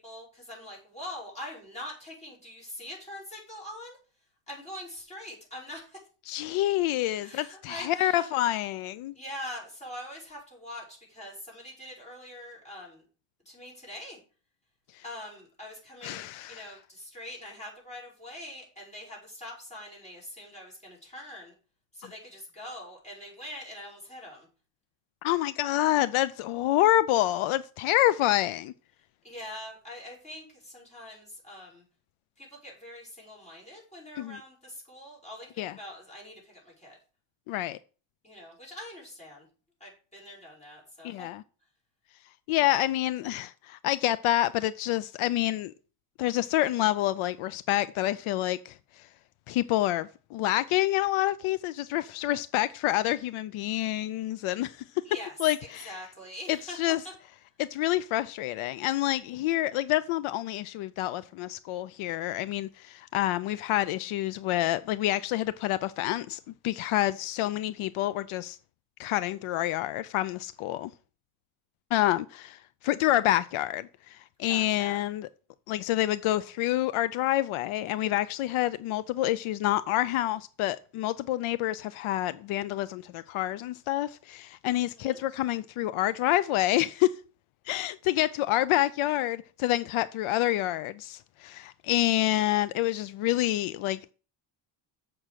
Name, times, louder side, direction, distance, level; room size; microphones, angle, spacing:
voice 1, 0.0-4.0 4.5-6.0 7.2-8.3 9.1-13.0 13.4-14.2 15.0-21.5 21.9-24.5 29.2-31.8 32.4-37.0 38.2-39.5 39.8-41.3 55.0-55.4 55.8-56.8 57.0-57.1 74.5-75.0 85.0-85.2, left 1 dB, 15° left, 5.2 m, -43 dB
voice 2, 6.3-9.1 14.9-15.0 16.0-16.6 25.2-28.7 34.2-34.4 35.6-35.7 37.5-37.8 41.0-41.4 42.5-45.7 46.2-49.1 49.5-54.8 55.4-55.9 56.5-57.0 57.6-68.6 69.0-70.9 71.9-75.3 75.7-87.1 87.7-94.1, left 15 dB, 75° left, 0.6 m, -28 dB
7.5 x 6.0 x 6.6 m
cardioid pair, 155°, 50 cm